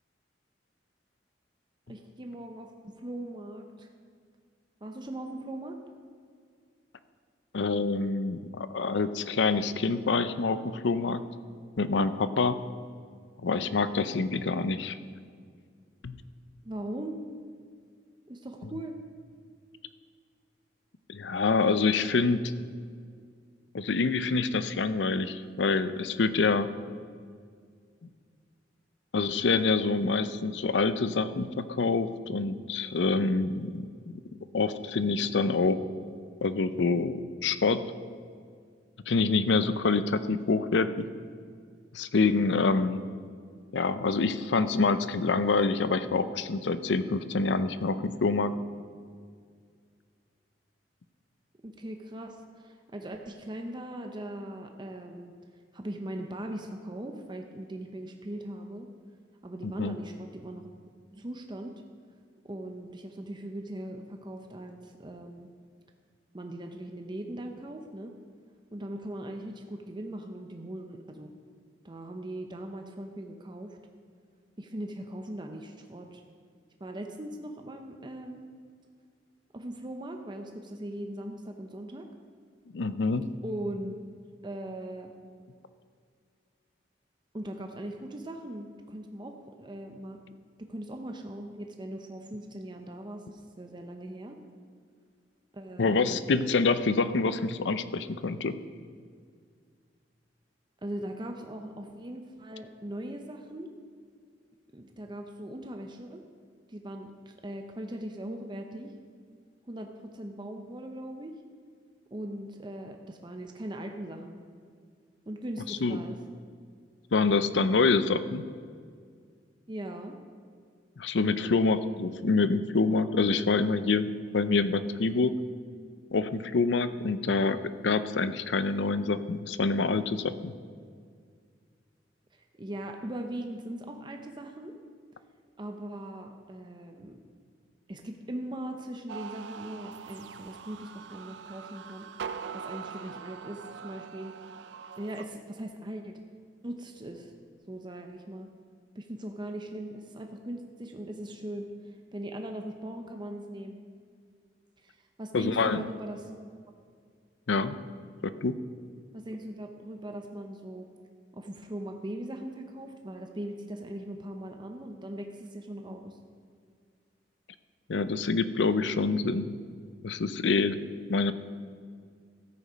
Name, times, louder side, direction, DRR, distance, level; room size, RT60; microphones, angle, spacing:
voice 1, 1.9-3.9 4.8-5.8 16.6-17.2 18.3-19.0 51.6-55.3 55.7-58.9 59.4-60.7 61.1-61.7 62.4-65.5 66.3-68.1 68.7-71.3 71.8-73.8 74.6-76.2 76.8-78.5 79.5-82.1 83.4-84.0 84.4-85.1 87.3-90.2 90.6-94.4 95.5-96.2 100.8-103.7 104.7-106.2 106.7-108.9 109.7-111.3 112.1-114.4 115.3-116.2 119.7-120.2 132.3-134.7 135.6-137.2 137.9-142.1 142.5-144.4 145.0-146.2 146.6-147.3 147.7-148.5 148.9-153.8 154.8-156.3 159.1-160.9 161.3-166.2, right 1 dB, 25° right, 4 dB, 0.7 m, -40 dB
voice 2, 7.5-11.2 11.8-12.6 13.4-15.0 16.0-16.1 21.1-22.4 23.7-26.7 29.1-34.1 34.5-35.8 36.4-37.8 39.1-41.1 41.9-43.0 43.7-48.6 59.6-60.0 82.7-83.3 95.8-98.6 115.7-116.0 117.1-118.4 121.0-125.3 126.1-127.6 127.8-130.5 155.3-155.8 157.5-157.8 158.2-158.6 167.9-169.6 170.0-170.8 171.1-171.3, left 4 dB, 80° left, 13 dB, 0.6 m, -26 dB
sound 1, 139.1-145.2, right 6 dB, 75° right, 0.4 m, -42 dB
13.5 x 8.3 x 5.1 m, 2.1 s
head